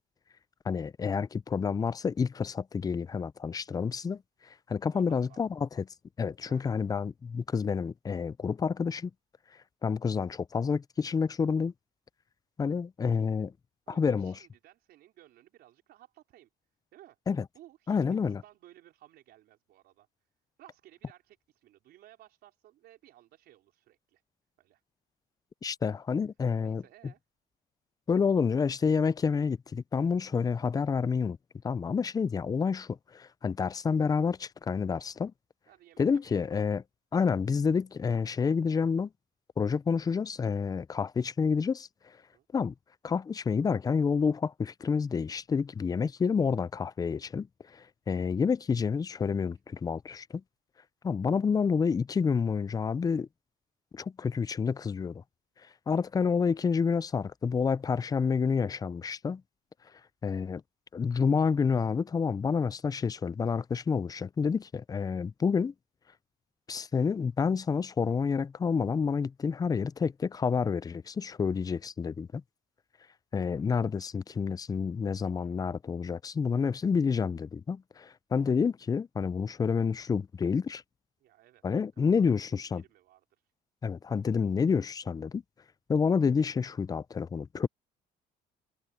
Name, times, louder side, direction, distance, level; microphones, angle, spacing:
voice 1, 0.7-5.9 6.2-9.1 9.8-11.7 12.6-13.5 14.0-14.3 17.3-17.4 17.9-18.4 25.6-26.8 28.1-31.4 31.6-35.3 36.0-36.8 37.1-39.1 39.6-42.2 42.5-42.7 43.0-50.4 51.0-53.3 53.9-55.2 55.9-59.4 60.2-60.6 60.9-65.7 66.7-72.4 73.3-80.8 81.6-82.8 83.8-85.4 85.9-87.7, left 5 dB, 20° left, 0.4 m, -29 dB
voice 2, 4.9-5.4 6.4-6.7 13.9-16.5 16.9-17.2 17.5-20.1 20.6-24.2 24.6-24.8 25.8-25.9 26.6-27.2 35.7-36.5 42.3-42.5 75.4-75.5 81.2-81.8 82.6-83.5, right 14 dB, 75° right, 4.6 m, -58 dB
cardioid pair, 110°, 17 cm